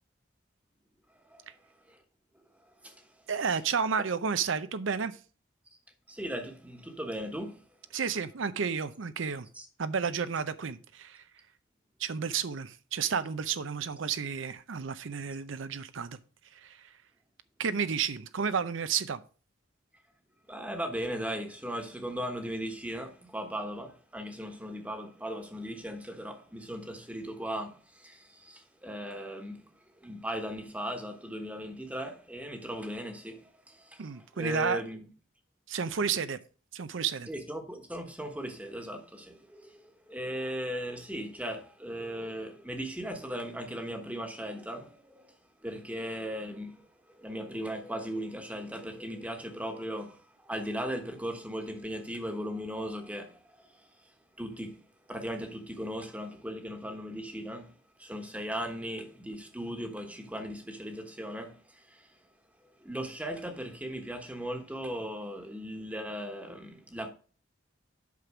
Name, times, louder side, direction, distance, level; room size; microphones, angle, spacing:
voice 1, 3.3-5.2 7.9-9.5 9.8-11.2 12.0-16.2 16.5-16.9 17.6-19.2 34.0-34.8 35.7-36.4 36.7-37.3, right 6 dB, 80° right, 0.6 m, -31 dB
voice 2, 6.1-7.6 9.5-9.7 20.5-29.7 30.0-35.1 37.3-39.8 40.1-45.3 45.6-53.9 54.4-54.8 55.1-57.7 58.0-62.1 62.8-67.1, equal, 5° right, 1.2 m, -38 dB
8.3 x 6.0 x 4.8 m
head